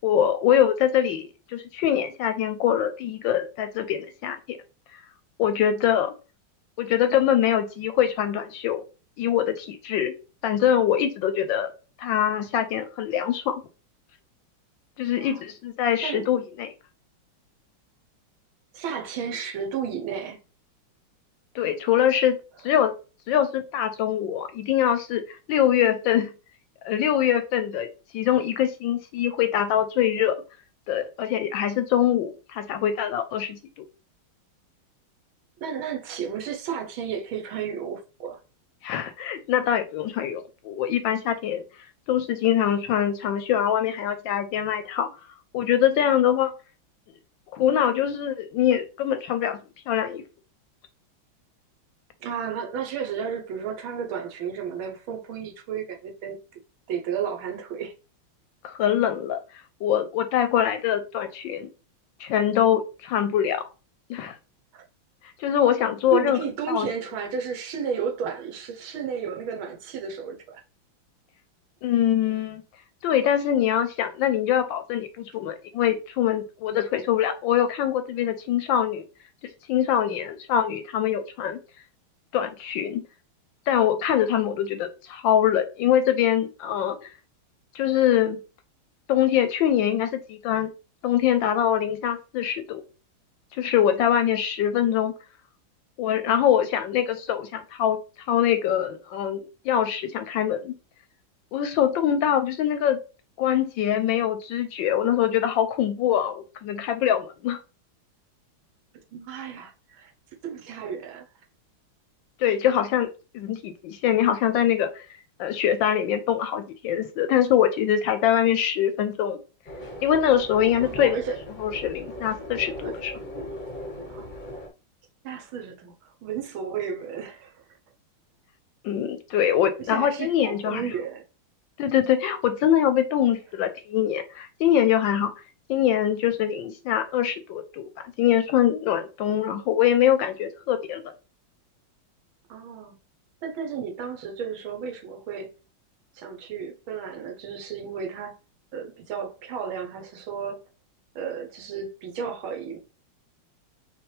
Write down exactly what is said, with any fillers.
我我有在这里，就是去年夏天过了第一个在这边的夏天，我觉得我觉得根本没有机会穿短袖，以我的体质，反正我一直都觉得它夏天很凉爽，就是一直是在十度以内。夏天十度以内。对，除了是只有只有是大中午哦，一定要是六月份，呃六月份的其中一个星期会达到最热的，而且还是中午，它才会达到二十几度。那那岂不是夏天也可以穿羽绒服啊？那倒也不用穿羽绒服，我一般夏天都是经常穿长袖啊，外面还要加一件外套。我觉得这样的话，苦恼就是你也根本穿不了什么漂亮衣服。啊，那那确实，要是比如说穿个短裙什么的，风风一吹，感觉得得得得老寒腿。可冷了，我我带过来的短裙全都穿不了，就是我想做任何。你可以冬天穿，就是室内有短室室内有那个暖气的时候穿。嗯，对，但是你要想，那你就要保证你不出门，因为出门我的腿受不了。我有看过这边的青少女，就是青少年少女，她们有穿短裙，但我看着她们我都觉得超冷，因为这边呃就是冬天，去年应该是极端，冬天达到零下四十度，就是我在外面十分钟，我然后我想那个手想掏掏那个嗯钥匙想开门，我的手冻到就是那个关节没有知觉，我那时候觉得好恐怖啊，我可能开不了门了。妈呀，这么吓人！对，就好像人体极限，你好像在那个呃雪山里面冻了好几天似的。但是我其实才在外面十分钟，因为那个时候应该是最冷的时候是零下四十度的时候。零下四十度，闻所未闻。嗯，对我，然后今年就还是，对对对，我真的要被冻死了。第一年，今年就还好，今年就是零下二十多度吧，今年算暖冬，然后我也没有感觉特别冷。哦，那但是你当时就是说为什么会想去芬兰呢？就是是因为它呃比较漂亮，还是说呃就是比较好移？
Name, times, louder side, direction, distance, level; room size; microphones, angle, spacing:
voice 1, 0.0-4.6 5.4-6.1 6.8-8.8 9.2-10.1 10.4-11.7 12.0-13.6 15.0-16.7 21.5-22.4 22.6-22.9 23.3-26.3 26.8-27.9 28.1-30.4 30.9-33.6 38.8-41.6 42.1-45.1 45.5-46.5 47.5-49.6 49.9-50.2 58.6-59.4 59.8-61.7 62.2-63.6 64.1-64.4 65.4-66.4 66.7-66.9 71.8-72.6 73.0-79.1 79.7-81.6 82.3-83.0 83.7-87.1 87.7-88.4 89.1-90.7 91.0-92.8 93.6-95.1 96.0-98.0 98.3-100.8 101.5-103.0 103.4-107.6 112.4-113.1 113.3-115.1 115.4-119.4 120.0-121.2 121.6-123.1 128.8-130.8 131.8-135.3 135.7-137.9 138.2-141.1, left 10 dB, 75° left, 1.2 m, -23 dB
voice 2, 15.1-15.4 16.0-16.2 18.7-20.4 35.6-38.4 52.2-56.4 56.9-57.9 64.7-64.8 66.1-70.6 109.1-110.1 110.4-111.2 120.8-121.4 122.0-122.1 122.8-123.0 124.1-124.3 125.2-127.6 129.8-131.2 142.5-143.0 143.4-145.5 146.1-148.4 148.7-150.6 151.1-152.8, right 7 dB, 75° right, 1.6 m, -33 dB
sound 1, 119.6-124.7, left 1 dB, 40° left, 0.7 m, -38 dB
5.1 x 2.8 x 3.2 m
omnidirectional pair, 2.3 m